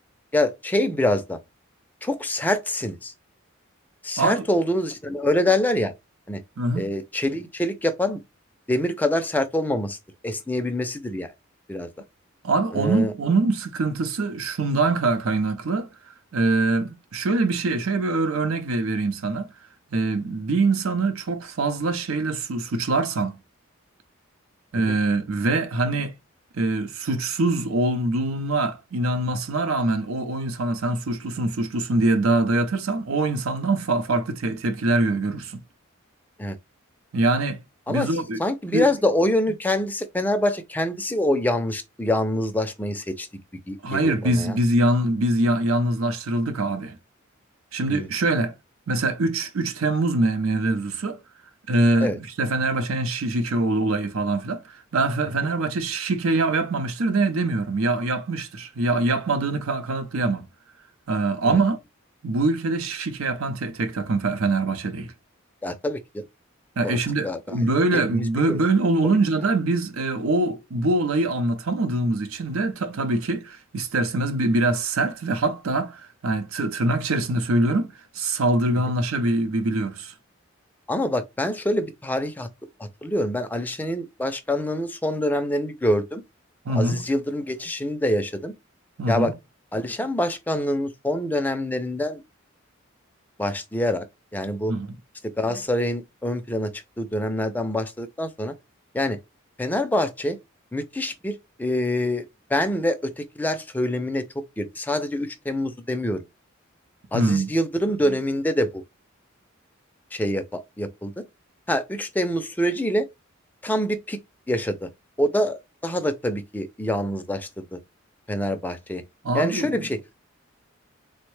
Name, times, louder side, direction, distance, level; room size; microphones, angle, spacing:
voice 1, 0.3-1.4 2.0-3.1 4.0-5.9 6.3-6.4 6.8-8.2 8.7-10.0 10.2-11.3 11.7-11.9 12.7-13.1 24.9-25.0 36.4-36.6 37.9-38.1 38.4-43.3 43.7-44.6 47.9-48.1 52.0-52.2 61.5-61.6 65.6-66.2 66.8-67.0 67.2-67.7 67.9-68.6 69.0-69.2 80.9-82.5 82.8-86.2 86.7-88.5 89.1-89.3 89.7-92.2 93.4-94.1 94.3-94.7 95.4-96.7 97.0-98.5 98.9-99.2 99.6-100.4 100.7-102.2 102.5-104.3 104.6-106.2 107.1-108.8 110.1-111.2 111.7-113.1 113.6-114.2 114.5-114.9 115.2-117.8 118.3-119.0 119.3-120.0, left 1 dB, 10° left, 0.4 m, -25 dB
voice 2, 6.6-6.9 12.4-15.9 16.3-19.5 19.9-23.4 24.7-26.1 26.5-35.6 37.1-37.6 37.9-38.4 38.7-38.9 43.8-47.0 47.7-48.5 48.9-51.2 51.7-60.5 61.1-61.8 62.2-65.1 66.8-80.1 86.7-87.0 89.0-89.3 94.7-94.9 107.1-107.5 119.2-119.7, right 2 dB, 90° right, 0.6 m, -23 dB
3.4 x 2.1 x 3.1 m
head